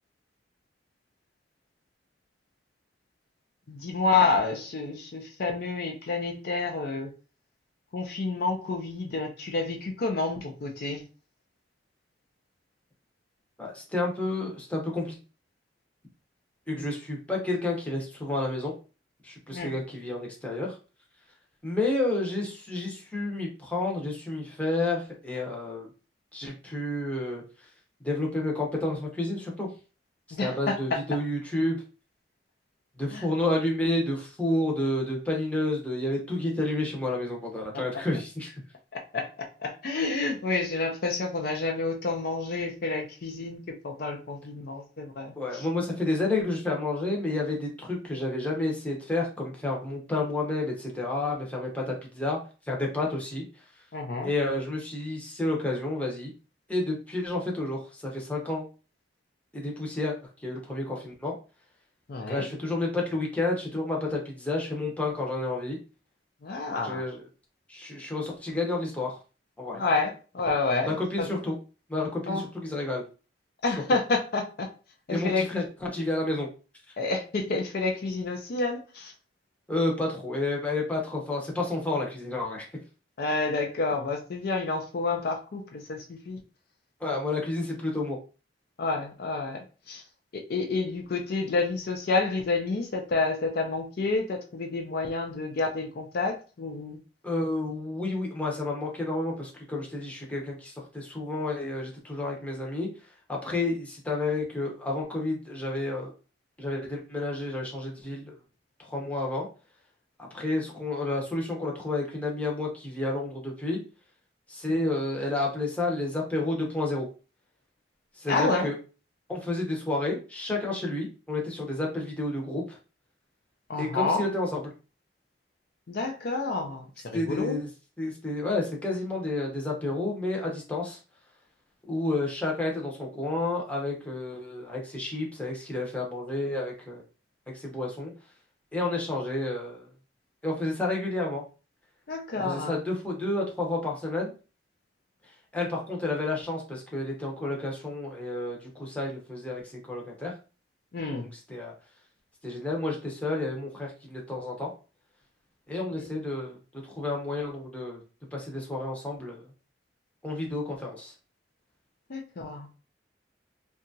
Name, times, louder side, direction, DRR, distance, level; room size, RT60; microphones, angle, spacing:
voice 1, 3.7-7.1 7.9-11.0 19.5-19.7 30.3-30.8 33.1-33.2 38.9-45.6 53.9-54.3 62.1-62.5 66.4-67.0 69.7-71.3 72.3-72.4 73.6-74.7 75.1-75.6 77.0-79.1 83.2-86.4 88.8-90.0 90.3-97.0 114.7-114.8 118.3-118.7 123.7-124.2 125.9-127.6 142.1-142.8 150.9-151.3 162.1-162.8, left 3 dB, 55° left, 3 dB, 0.4 m, -29 dB
voice 2, 13.6-15.2 16.7-18.7 19.2-20.8 21.6-25.9 26.3-27.7 28.0-29.7 30.4-31.8 33.0-38.5 45.3-52.4 52.7-53.4 54.2-56.3 56.7-58.7 59.5-61.4 62.3-65.8 66.8-67.3 67.7-69.2 69.6-69.8 70.8-71.6 71.9-73.0 75.1-76.5 79.7-82.7 87.0-88.2 97.2-102.9 103.3-106.1 106.6-108.3 108.8-109.5 110.2-113.8 114.5-117.1 118.2-118.7 119.3-122.8 123.8-124.7 127.1-127.7 128.0-131.0 131.9-137.0 137.5-138.1 138.7-139.9 140.4-141.4 142.3-144.3 145.3-150.3 151.3-151.7 152.4-154.7 155.7-158.0 158.3-159.5 160.2-161.1, left 2 dB, 10° left, -2 dB, 0.7 m, -30 dB
2.8 x 2.3 x 2.6 m, 0.35 s
head